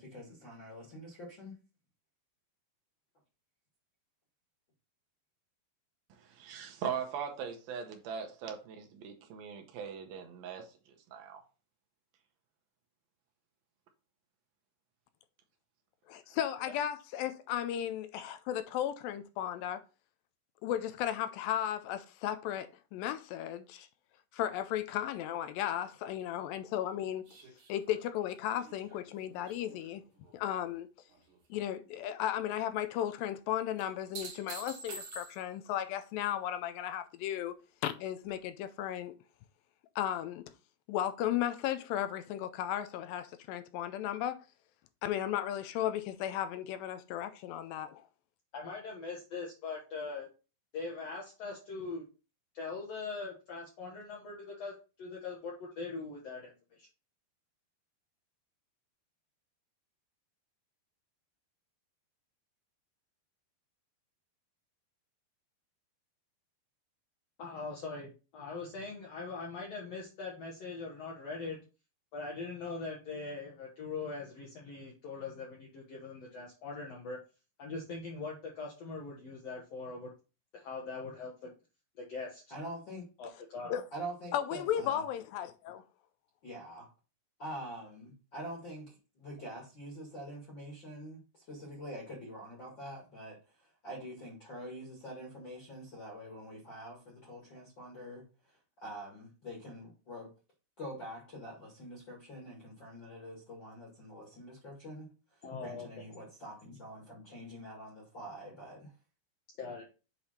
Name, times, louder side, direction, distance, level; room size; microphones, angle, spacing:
voice 1, 0.0-1.6 82.5-83.1 83.9-85.0 86.4-86.9 87.4-100.3 100.8-108.9, equal, 40° left, 1.9 m, -45 dB
voice 2, 6.2-10.7 11.1-11.4, right 7 dB, 75° right, 2.6 m, -40 dB
voice 3, 16.1-19.8 20.6-23.9 24.3-27.3 27.7-30.0 30.3-30.9 31.5-37.6 37.8-39.2 40.0-40.4 40.9-44.4 45.0-48.0 83.7-83.8 84.3-85.8, left 11 dB, 85° left, 2.0 m, -35 dB
sound 1, 27.3-30.7 31.1-31.7 33.8-35.7 38.3-38.4, right 4 dB, 55° right, 3.1 m, -48 dB
voice 4, 48.5-50.3 50.7-52.0 52.5-56.9 67.4-71.6 72.1-77.2 77.6-80.1 80.5-81.5 81.9-82.4 83.2-83.7 105.4-105.9 109.6-109.8, left 4 dB, 65° left, 1.6 m, -41 dB
8.1 x 3.4 x 4.2 m
omnidirectional pair, 4.5 m